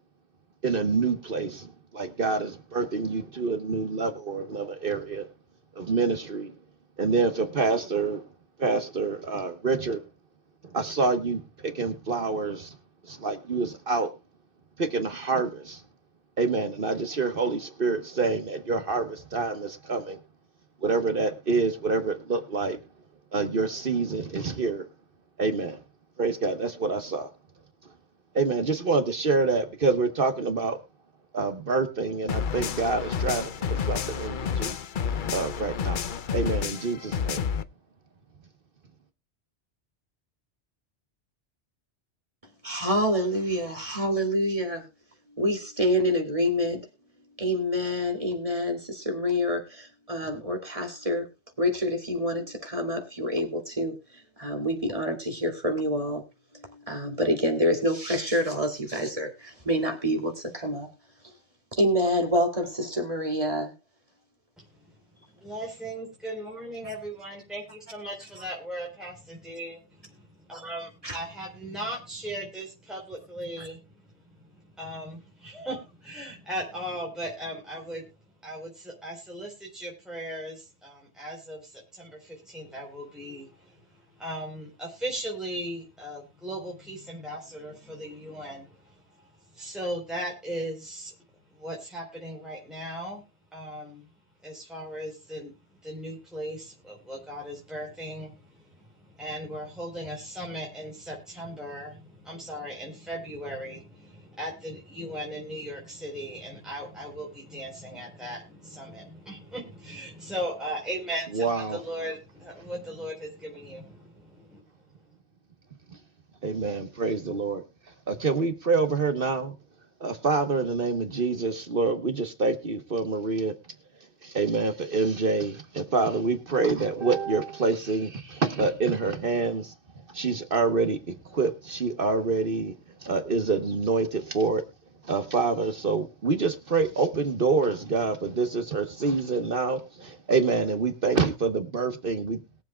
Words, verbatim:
in a new place, like God is birthing you to a new level or another area of ministry. And then for Pastor Pastor uh, Richard, I saw you picking flowers. It's like you was out picking a harvest. Amen. And I just hear Holy Spirit saying that your harvest time is coming. Whatever that is, whatever it looked like, uh, your season is here. Amen. Praise God. That's what I saw. Amen. Just wanted to share that because we're talking about uh, birthing, and I think God is trying to put something in you uh, right now. Amen. In Jesus' name. Hallelujah. Hallelujah. We stand in agreement. Amen. Amen. Sister Maria or, um, or Pastor Richard, if you wanted to come up, if you were able to, um, we'd be honored to hear from you all. Uh, but again, there is no pressure at all if you guys are may not be able to come up. Amen. Welcome, Sister Maria. Blessings. Good morning, everyone. Thank you so much for that word, Pastor D. Um, I have not shared this publicly um, at all, but um, I would, I would, I solicit your prayers. Um, as of September fifteenth, I will be um, officially a Global Peace Ambassador for the U N. So that is what's happening right now, um, as far as the the new place of what God is birthing. And we're holding a summit in September, I'm sorry, in February at the U N in New York City, and I, I will be dancing at that summit. So, uh, amen to wow. what the Lord, what the Lord has given you. Amen. Praise the Lord. Uh, can we pray over her now? Uh, Father, in the name of Jesus, Lord, we just thank you for Maria. Amen. For M J. And Father, we pray that what you're placing uh, in her hands, she's already equipped. She already uh, is anointed for it, uh, Father. So we just pray open doors, God, but this is her season now. Amen. And we thank you for the birthing. We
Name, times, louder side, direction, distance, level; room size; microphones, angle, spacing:
voice 1, 0.6-5.3 5.7-6.6 7.0-8.3 8.6-10.0 10.6-12.7 13.0-14.1 14.8-15.8 16.4-20.2 20.8-22.8 23.3-24.9 25.4-25.8 26.2-27.3 28.3-30.8 31.3-34.7 35.3-36.0 36.3-37.4 111.3-111.8 116.4-117.6 118.1-119.6 120.0-123.5 124.2-129.7 130.1-131.0 131.2-132.7 133.0-134.6 135.0-142.4, right 4 dB, 55° right, 1.3 m, -27 dB
sound 1, 32.3-37.6, left 7 dB, 55° left, 0.7 m, -30 dB
voice 2, 42.6-44.8 45.4-46.8 47.4-51.3 51.6-53.9 54.4-56.2 56.5-60.9 61.7-63.7 71.0-71.2, equal, 30° right, 2.7 m, -27 dB
voice 3, 64.6-64.9 65.3-78.1 78.4-91.2 91.5-93.2 93.5-94.1 94.4-114.6, equal, ahead, 3.9 m, -38 dB
21.5 x 7.5 x 2.2 m
omnidirectional pair, 1.1 m